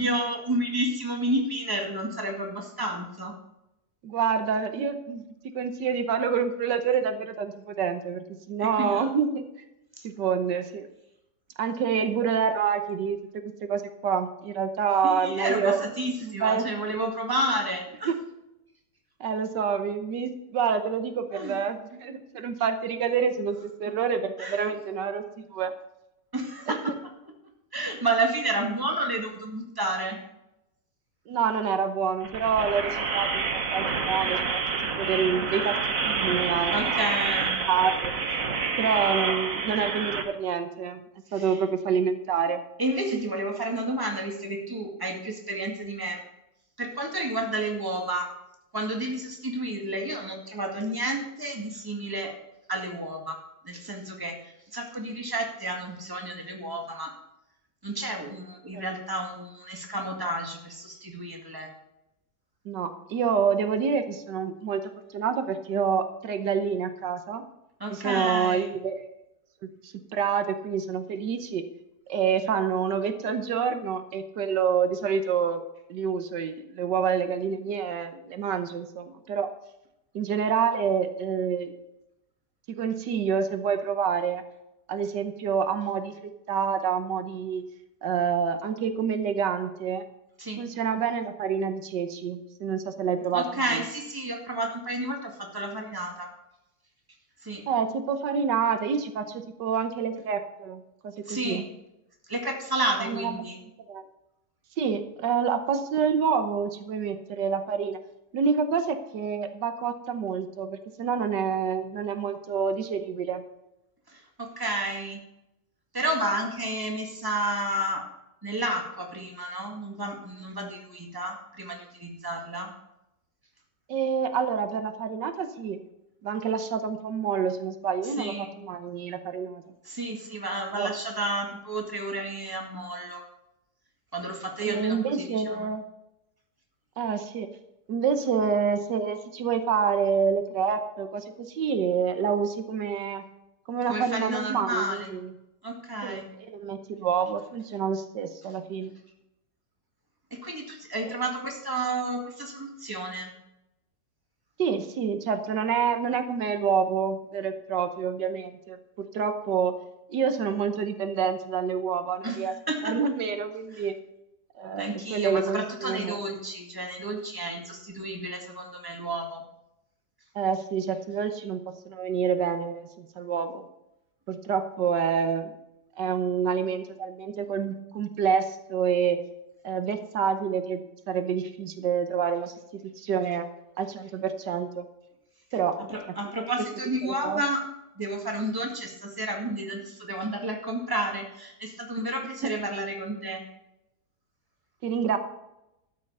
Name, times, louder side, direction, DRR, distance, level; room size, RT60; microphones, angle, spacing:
voice 1, 0.0-3.3 8.6-9.1 15.0-18.1 21.3-21.6 24.4-24.6 26.3-26.8 27.7-30.2 36.7-37.6 41.4-41.6 42.8-46.2 46.8-48.3 48.7-52.4 52.7-53.4 53.6-57.1 57.8-61.7 67.8-68.7 90.4-90.6 93.3-96.3 97.4-97.6 101.3-101.7 102.3-103.6 114.1-115.2 115.9-118.1 118.4-122.7 128.2-128.5 129.8-133.2 134.1-135.7 143.9-145.1 145.6-146.3 150.3-153.3 162.2-162.4 162.7-162.9 163.7-163.8 164.8-169.4 185.9-187.6 188.0-193.4, right 1 dB, 15° right, 2 dB, 2.0 m, -31 dB
voice 2, 4.0-5.2 5.5-9.4 10.0-10.9 11.6-15.8 16.2-16.7 18.0-18.2 19.2-25.2 25.5-25.7 26.7-26.9 31.3-34.6 35.0-35.8 36.0-37.0 37.7-38.1 38.8-41.0 41.3-42.6 43.1-43.2 58.7-58.8 62.6-67.4 67.9-69.1 69.8-71.7 72.1-75.6 75.9-79.5 80.1-81.8 82.7-84.4 84.9-87.6 88.0-90.0 90.6-93.8 97.7-101.6 103.0-104.0 104.8-108.0 108.3-113.4 123.9-125.8 126.2-129.6 130.7-130.9 134.6-135.8 137.0-137.5 137.9-143.2 143.7-145.3 146.0-146.2 146.5-149.0 151.1-151.2 154.6-159.8 160.1-162.5 162.8-164.0 164.6-166.2 170.3-173.6 174.3-175.5 176.0-179.2 179.6-183.5 183.8-184.9 185.5-186.5 187.0-187.4 192.2-192.5 194.8-195.2, right 7 dB, 90° right, 9 dB, 1.6 m, -27 dB
sound 1, 32.2-40.2, right 5 dB, 55° right, 1.5 m, -28 dB
12.5 x 6.2 x 6.8 m, 0.87 s
omnidirectional pair, 1.8 m